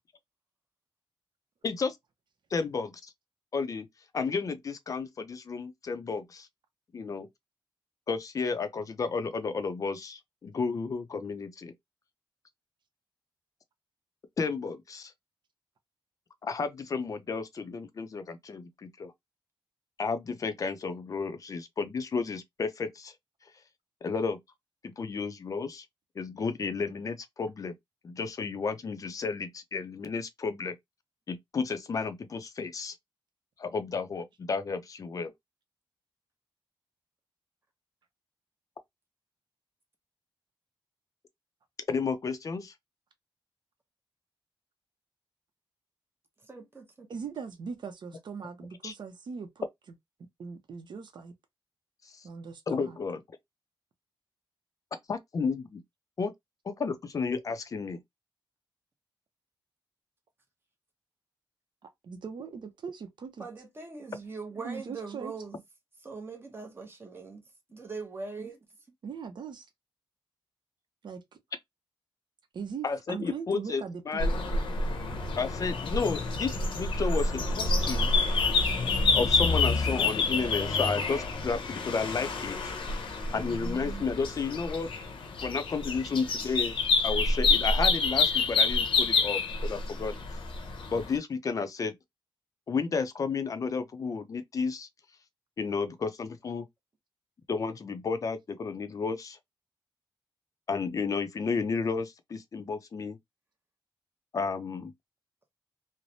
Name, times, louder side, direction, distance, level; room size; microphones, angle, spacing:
voice 1, 1.6-2.0 2.5-3.1 3.5-3.9 4.1-6.5 6.9-7.3 8.1-11.7 14.4-15.1 16.4-19.1 20.0-23.1 24.0-24.4 24.8-25.8 26.2-27.7 28.0-30.7 31.3-33.0 33.6-35.3 41.9-42.7 48.8-48.9 52.1-52.2 52.7-53.2 55.1-55.8 56.2-56.3 56.7-58.0 72.8-74.3 75.4-78.1 79.1-82.7 83.3-84.9 85.4-86.7 87.0-90.4 90.9-92.0 92.7-94.9 95.6-96.7 97.5-99.4 100.7-103.2 104.3-104.9, left 5 dB, 40° left, 0.4 m, -32 dB
voice 2, 46.4-47.1 63.4-65.6 66.0-67.4 67.7-68.6, right 4 dB, 25° right, 0.7 m, -41 dB
voice 3, 47.1-49.7 50.4-51.3 52.2-53.0 62.0-63.4 64.6-65.3 69.0-69.7 71.0-71.4 72.5-74.5 83.3-84.1, right 6 dB, 60° right, 0.7 m, -40 dB
sound 1, 74.2-91.2, left 3 dB, 85° left, 0.8 m, -28 dB
3.2 x 2.0 x 2.6 m
wide cardioid pair, 140°, 9 cm